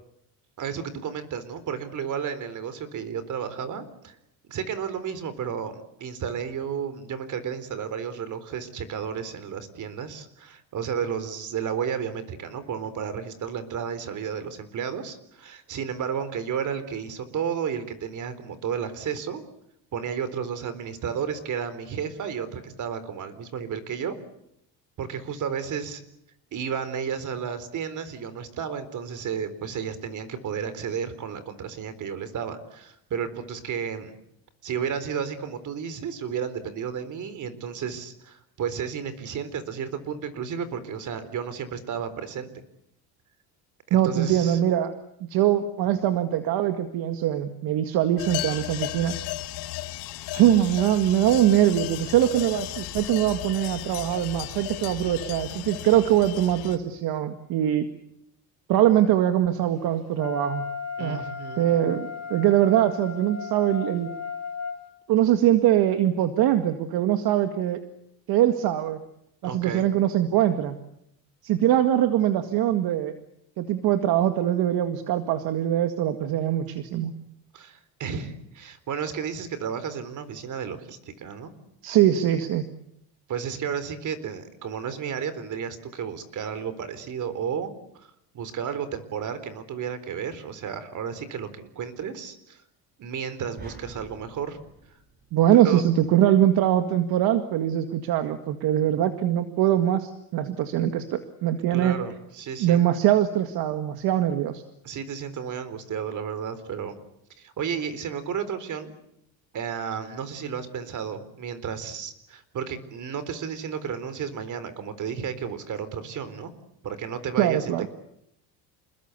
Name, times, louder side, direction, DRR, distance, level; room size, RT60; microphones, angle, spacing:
voice 1, 0.6-4.2 4.5-19.4 19.9-24.2 25.0-26.0 26.5-34.2 34.6-42.5 43.9-44.6 61.0-61.7 69.4-69.9 77.5-81.5 83.3-88.1 88.3-92.6 93.0-94.6 95.6-95.8 101.7-102.8 104.8-107.0 107.4-108.9 109.5-116.5 116.8-117.9, right 7 dB, 50° right, 14 dB, 4.0 m, -32 dB
voice 2, 43.9-44.9 45.3-49.1 50.3-57.9 58.7-60.6 61.0-61.3 61.6-64.1 65.1-67.8 68.3-69.0 69.4-70.8 71.4-73.1 73.6-77.1 81.8-82.7 95.3-102.0 102.6-104.6 117.4-117.9, right 11 dB, 65° right, 8 dB, 2.1 m, -22 dB
sound 1, 48.2-56.8, left 16 dB, 85° left, 2.7 m, -35 dB
Wind instrument woodwind instrument, 60.2-64.8, left 6 dB, 40° left, 4.3 m, -35 dB
sound 2, 93.6-96.0, right 2 dB, 25° right, 6.4 m, -47 dB
28.5 x 21.0 x 8.3 m, 0.77 s
cardioid pair, 125°, 39 cm